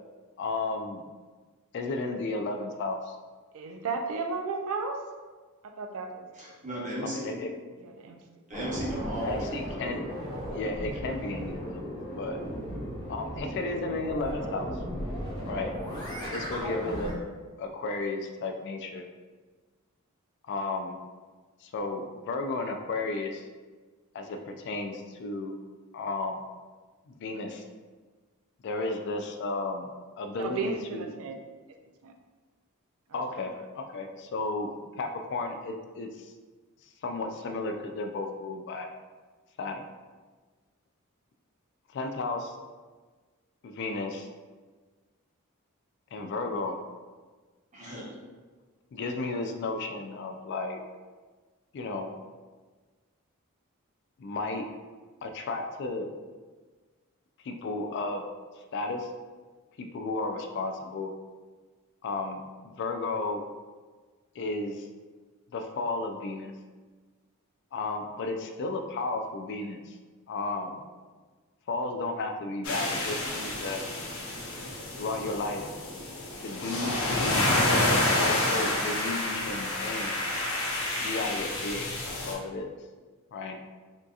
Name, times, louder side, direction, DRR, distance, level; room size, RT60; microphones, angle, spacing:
voice 1, 0.4-1.0 1.7-3.2 7.0-7.5 9.2-10.1 10.5-11.8 12.2-12.4 13.1-14.7 15.5-15.7 16.3-19.0 20.5-21.0 21.6-23.4 24.1-25.6 25.9-26.4 27.1-27.6 28.6-29.9 30.2-31.2 33.1-33.5 33.8-36.3 37.0-38.9 39.6-39.8 41.9-42.6 43.6-44.3 46.1-46.8 48.9-50.8 51.7-52.1 54.2-54.7 55.2-56.1 57.4-58.2 58.7-59.1 59.8-61.1 62.0-63.4 64.4-64.9 65.5-66.5 67.7-70.0 70.3-70.8 71.7-73.8 75.0-75.7 76.4-77.5 78.2-80.2 81.0-82.7 83.3-83.6, left 3 dB, 50° left, 4 dB, 0.3 m, -33 dB
voice 2, 3.5-5.0 5.8-6.6 7.8-8.2 30.3-31.4 32.0-32.1 33.1-33.2, right 4 dB, 65° right, 5 dB, 0.4 m, -34 dB
voice 3, 6.3-7.4 8.5-9.7 10.9-11.0 12.6-12.9 33.3-33.4 47.7-48.1, equal, 35° right, -6 dB, 0.9 m, -36 dB
sound 1, 8.5-17.1, equal, 20° left, 1.2 m, -36 dB
sound 2, 72.6-82.3, left 1 dB, 70° left, 0.7 m, -29 dB
3.6 x 2.7 x 2.3 m, 1.4 s
head